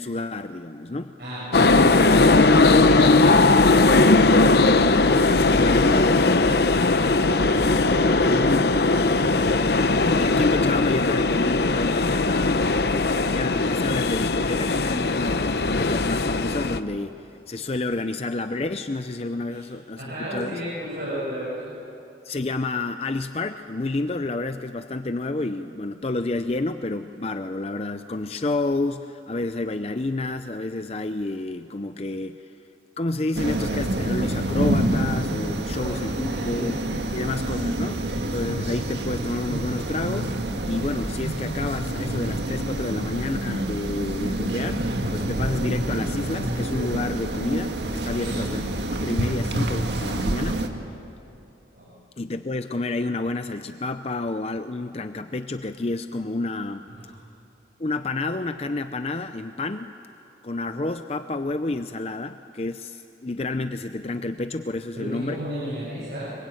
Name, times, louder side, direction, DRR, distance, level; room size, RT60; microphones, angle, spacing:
voice 1, 0.0-1.1 1.5-6.6 8.3-8.6 9.9-12.7 13.3-17.1 17.5-20.5 22.2-32.5 33.0-36.8 37.1-40.4 40.6-50.6 52.2-56.9 57.8-59.9 60.4-65.4, left 2 dB, 35° left, 9 dB, 0.6 m, -29 dB
voice 2, 1.2-1.8 7.3-7.6 7.9-8.5 9.1-9.5 19.5-19.6 20.0-21.6 35.6-36.8 48.1-48.5 51.7-51.9 64.9-66.3, equal, 60° right, -8 dB, 7.1 m, -33 dB
sound 1, 1.5-16.8, left 3 dB, 65° left, 0.8 m, -19 dB
sound 2, 33.4-50.7, right 1 dB, 75° right, 1.8 m, -27 dB
25.0 x 23.0 x 9.1 m, 2.8 s
head